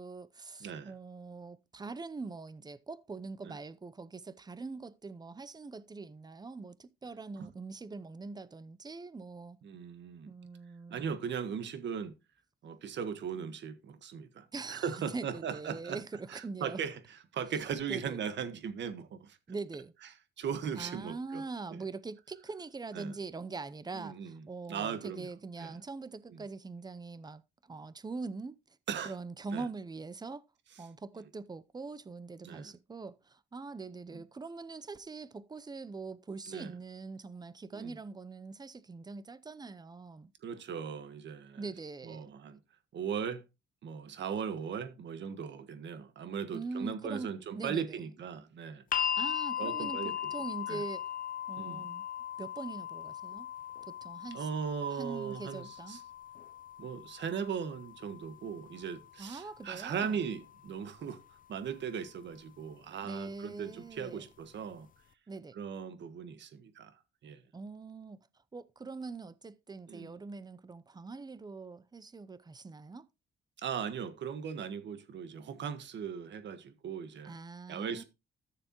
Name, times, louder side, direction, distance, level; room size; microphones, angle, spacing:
voice 1, 0.0-9.6 10.3-11.0 14.5-14.9 15.1-16.8 17.9-18.2 19.5-19.9 20.7-28.6 29.0-30.4 30.8-40.3 41.6-42.3 46.5-48.0 49.2-51.1 51.5-52.0 52.4-53.5 53.9-54.5 54.9-56.0 59.2-60.2 63.0-64.3 65.3-65.6 67.5-68.2 68.5-73.1 77.2-78.0, right 4 dB, 20° right, 0.7 m, -43 dB
voice 2, 0.6-0.9 3.4-3.6 7.4-7.5 9.6-10.3 10.9-12.1 12.6-16.0 16.3-17.0 17.3-19.4 20.4-21.4 21.7-21.8 22.9-23.1 23.9-24.4 24.7-25.3 25.6-25.7 26.3-26.4 28.9-29.1 29.5-29.6 32.4-32.7 34.1-34.2 36.5-36.7 37.7-38.0 40.4-41.7 42.0-42.6 42.9-43.4 43.8-48.8 49.6-50.1 50.7-50.8 51.6-51.8 54.3-56.0 56.8-61.2 61.5-64.9 65.5-66.9 67.2-67.4 69.9-70.1 73.6-77.3 77.7-78.0, right 7 dB, 65° right, 1.5 m, -38 dB
sound 1, 48.9-61.0 62.1-62.2, left 9 dB, 45° left, 0.5 m, -39 dB
14.0 x 6.7 x 3.0 m
cardioid pair, 90°, 20 cm